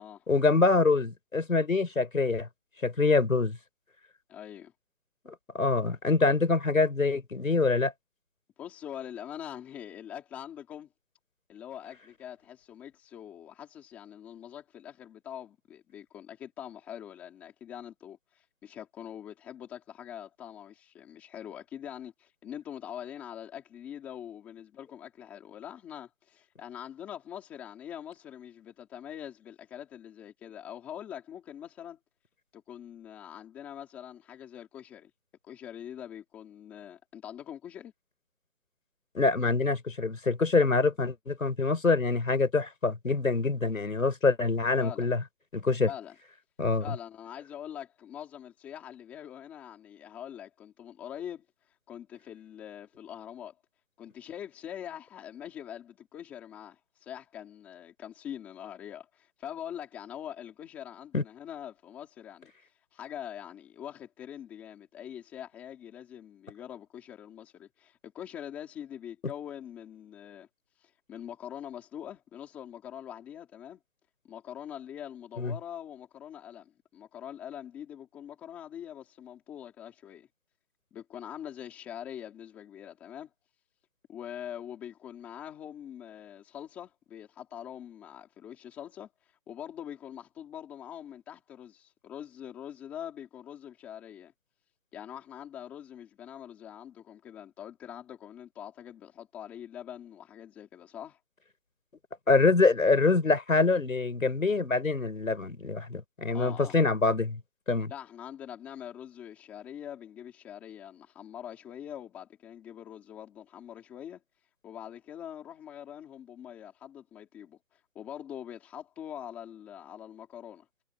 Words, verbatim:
اه وجنبها رز، اسمها دي شكرية شكرية برز. ايوه. اه انتوا عندكم حاجات زي دي ولا لا؟ بص، هو للامانه يعني الاكل عندكم اللي هو اكل كده تحسه ميكس، وحاسس يعني ان المذاق في الاخر بتاعه بي- بيكون اكيد طعمه حلو، لان اكيد يعني انتوا مش هتكونوا بتحبوا تاكلوا حاجه طعمها مش مش حلو، اكيد يعني ان انتوا متعودين على الاكل دي ده وبالنسبه لكم اكل حلو. لا، احنا احنا عندنا في مصر، يعني هي مصر مش بتتميز بالاكلات اللي زي كده. او هقول لك ممكن مثلا تكون عندنا مثلا حاجه زي الكشري. الكشري دي ده بيكون، انت عندكم كشري؟ لا، ما عندناش كشري، بس الكشري معروف عندكم في مصر يعني حاجة تحفة جدا جدا، يعني واصلة للعالم فعلا. كلها الكشري. فعلا. اه. فعلا، انا عايز اقول لك معظم السياح اللي بيجوا هنا، يعني هقول لك كنت من قريب كنت في ال- في الاهرامات، كنت شايف سايح ماشي بعلبة الكشري معاه. سايح كان كان صيني نهارية. فبقول لك يعني هو الكشري عندنا هنا في مصر يعني حاجة يعني واخد ترند جامد، أي سائح يجي لازم يجرب الكشري المصري. الكشري ده يا سيدي بيتكون من من مكرونة مسلوقة. بنسلق المكرونة لوحديها، تمام. مكرونة اللي هي المدورة، ومكرونة قلم. مكرونة القلم دي دي بتكون مكرونة عادية بس ممطوطة كده شوية، بتكون عاملة زي الشعرية بنسبة كبيرة، تمام. و... وبيكون معاهم آه، صلصة، بيتحط عليهم مع- في الوش صلصة. وبرضه بيكون محطوط برضه معاهم من تحت رز. رز الرز ده بيكون رز بشعرية. يعني احنا عندنا رز مش بنعمله زي عندكم كده. انت قلت لي عندكم ان انتوا اعتقد بتحطوا عليه لبن وحاجات زي كده، صح؟ الرز الرز لحاله اللي جنبيه، بعدين اللبن لوحده، يعني اه، اه. منفصلين عن بعضهم. تمام. لا، احنا عندنا بنعمل الرز بالشعرية. بنجيب الشعرية نحمرها شوية، وبعد كده نجيب الرز برضه نحمره شوية، وبعد كده نروح مغرقينهم بمية لحد ما يطيبوا. وبرضه بيتحطوا على ال- على المكرونة.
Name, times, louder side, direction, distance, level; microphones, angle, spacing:
voice 1, 0.3-2.5 2.8-3.6 5.2-7.9 39.1-45.2 45.5-45.9 46.6-46.9 61.1-61.2 75.4-75.6 102.3-107.4 107.7-107.9, left 3 dB, 90° left, 6.5 m, -25 dB
voice 2, 4.3-4.7 8.6-10.9 11.5-32.0 32.5-35.1 35.5-37.9 44.8-45.1 45.8-46.1 46.8-51.4 51.9-53.6 54.0-62.5 62.9-70.5 70.8-73.8 74.2-80.3 80.9-83.3 84.1-89.1 89.5-94.3 94.9-101.2 106.3-106.8 107.9-114.2 114.6-117.6 117.9-120.7, left 10 dB, 5° left, 3.3 m, -44 dB
hypercardioid pair, 180°, 40 cm